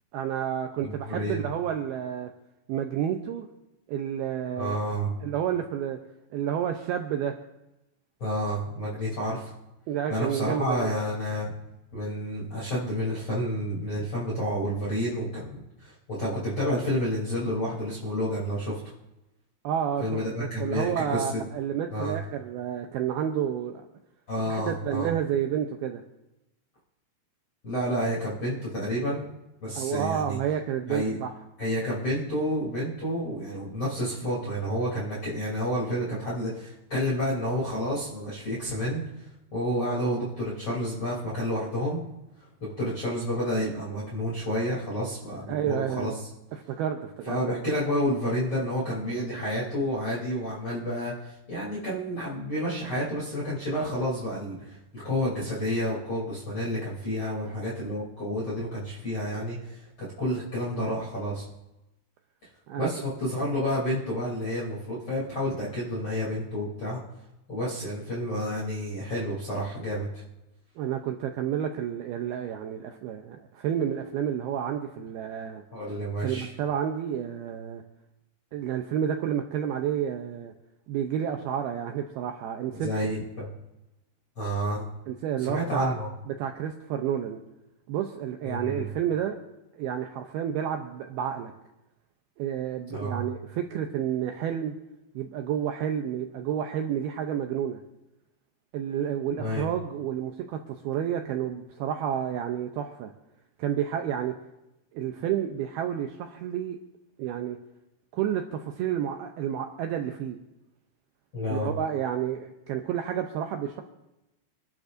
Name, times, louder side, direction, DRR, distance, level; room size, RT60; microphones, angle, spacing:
voice 1, 0.1-2.3 2.7-3.5 3.9-4.8 5.2-6.0 6.3-7.3 9.9-10.9 19.6-20.2 20.6-23.8 24.5-26.0 29.8-31.3 45.5-46.1 46.5-47.4 62.7-62.9 70.8-75.6 76.2-77.8 78.5-80.5 80.9-83.2 85.1-86.0 86.3-87.4 87.9-89.4 89.8-91.5 92.4-94.8 95.1-97.8 98.7-103.1 103.6-104.4 104.9-106.8 107.2-107.6 108.1-110.4 111.5-113.8, right 9 dB, 85° right, 5 dB, 2.2 m, -30 dB
voice 2, 0.8-1.4 4.5-5.1 8.2-9.5 10.1-11.5 11.9-18.8 20.0-21.4 21.9-22.1 24.3-25.1 27.6-29.2 29.6-30.4 30.9-31.1 31.6-42.0 42.6-46.1 47.2-61.4 62.7-67.0 67.5-70.2 75.7-76.5 82.7-83.5 84.3-84.8 85.4-86.1 88.4-88.9 92.9-93.2 99.4-99.7 111.3-111.7, equal, 30° left, -8 dB, 3.5 m, -30 dB
27.5 x 12.0 x 2.6 m, 0.93 s
omnidirectional pair, 5.4 m